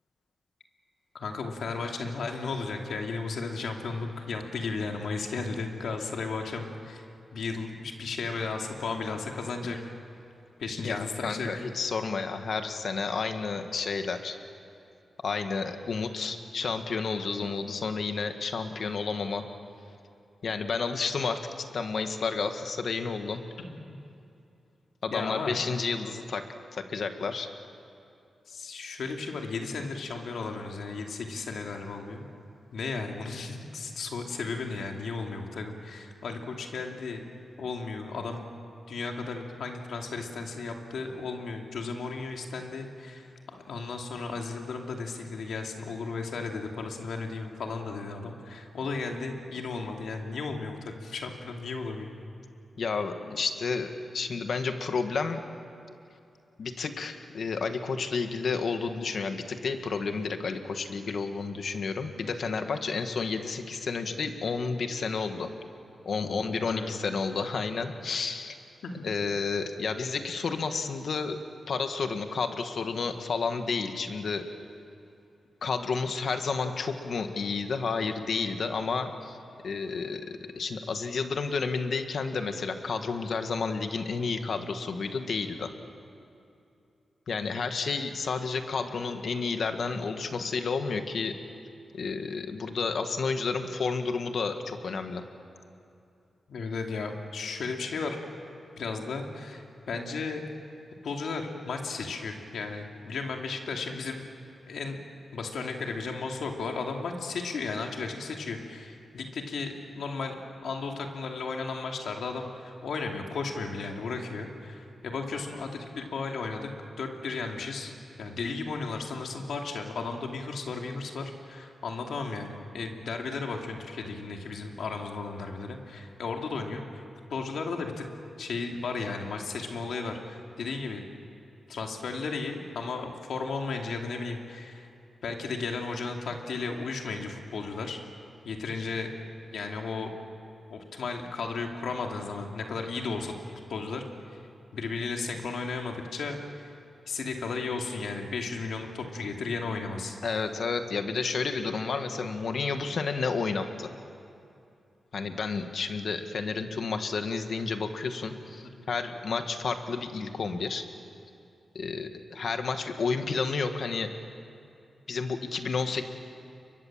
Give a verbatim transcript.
Kanka bu Fenerbahçe'nin hali ne olacak ya? Yine bu sene de şampiyonluk yattı gibi yani. Mayıs geldi. Galatasaray bu akşam bir yıl bir şeye bile alsa puan bile alsa kazanacak. Beşinci Ya yıldız kanka takacak. hiç sorma ya. Her sene aynı şeyler. Aynı umut. Şampiyon olacağız umudu. Sonra yine şampiyon olamama. Yani ben alıştım artık cidden. Mayıslar Galatasaray'ın oldu. Ya Adamlar ama beşinci yıldızı tak takacaklar. şöyle bir şey var. Yedi senedir şampiyon olamıyoruz yani. Yedi sekiz sene galiba oluyor. Ne yani? Bunun so- sebebi ne yani? Niye olmuyor bu takım? Ali Koç geldi. Olmuyor. Adam dünya kadar hangi transfer istense yaptı. Olmuyor. Jose Mourinho istendi. Ondan sonra Aziz Yıldırım da destekledi gelsin olur vesaire dedi. Parasını ben ödeyeyim falan da dedi adam. O da geldi yine olmadı. Yani niye olmuyor bu takım? Şampiyon niye olamıyor? Ya işte şimdi bence problem bir tık e, Ali Koç'la ilgili olduğunu düşünüyorum. Yani bir tık değil, problemin direkt Ali Koç'la ilgili olduğunu düşünüyorum. Bir de Fenerbahçe en son yedi sekiz sene önce değil, on bir sene oldu. on, on bir on iki sene oldu aynen. Ee, ya bizdeki sorun aslında para sorunu, kadro sorunu falan değil. Şimdi kadromuz her zaman çok mu iyiydi? Hayır değildi ama e, şimdi Aziz Yıldırım dönemindeyken de mesela kadromuz her zaman ligin en iyi kadrosu muydu? Değildi. Yani her şey sadece kadronun en iyilerden oluşmasıyla olmuyor ki. E, burada aslında oyuncuların form durumu da çok önemli. Evet, evet ya şöyle bir şey var biraz da bence futbolcular maç seçiyor yani biliyorum ben Beşiktaş'ım bizim en basit örnek verebileceğim Masuaku var adam maç seçiyor yani açık açık seçiyor ligdeki normal Anadolu takımlarıyla oynanan maçlarda adam oynamıyor koşmuyor bile yani bırakıyor e bakıyorsun Atletik Bilbao ile oynadık dört bir yenmişiz yani deli gibi oynuyorlar sanırsın parça adamda bir hırs var bir hırs var anlatamam yani e, derbilere bakıyorsun Türkiye Ligi'ndeki bizim aramızda olan derbilere e orada da oynuyor. Futbolcularda da bir tık şey var yani maç seçme olayı var. Dediği gibi transferler iyi ama form olmayınca ya da ne bileyim belki de gelen hocanın taktiğiyle uyuşmayınca futbolcular yeterince yani o optimal kadroyu kuramadığı zaman ne kadar iyi de olsa futbolcular birbiriyle senkron oynayamadıkça istediği kadar iyi olsun yani beş yüz milyonluk topçu getir gene oynamaz. Evet, evet, ya bir de şöyle bir durum var, mesela Mourinho bu sene ne oynattı? Hani ben şimdi Fener'in tüm maçlarını izleyince bakıyorsun, her maç farklı bir ilk on bir. Ee, her maç bir oyun planı yok. Hani bizim bu iki bin on sekiz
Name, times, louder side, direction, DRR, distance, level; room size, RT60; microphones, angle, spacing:
voice 1, 1.1-7.0 7.3-9.8 10.6-11.7 25.1-25.6 28.5-32.3 32.7-37.2 37.6-38.5 38.9-52.1 66.2-67.1 68.8-69.1 96.5-98.2 98.8-100.4 101.0-104.2 104.7-105.0 105.3-116.7 117.0-117.9 118.2-127.0 127.3-128.0 128.4-131.0 131.7-134.9 135.2-138.0 138.4-139.1 139.5-140.1 140.7-143.3 143.7-144.0 144.3-144.4 144.7-146.7 147.1-150.2 158.8-158.9, left 4 dB, 85° left, 2 dB, 2.7 m, -35 dB
voice 2, 10.8-14.4 15.2-19.4 20.4-21.4 21.7-23.4 25.0-26.4 26.7-27.5 52.8-55.4 56.6-65.5 66.0-68.6 69.0-71.4 71.7-74.4 75.6-79.4 79.6-85.7 87.3-91.3 91.9-95.2 150.2-153.9 155.1-160.8 161.8-164.1 165.1-166.1, left 4 dB, 65° left, 7 dB, 1.9 m, -31 dB
30.0 x 23.0 x 7.5 m, 2.6 s
cardioid pair, 95°, 0 cm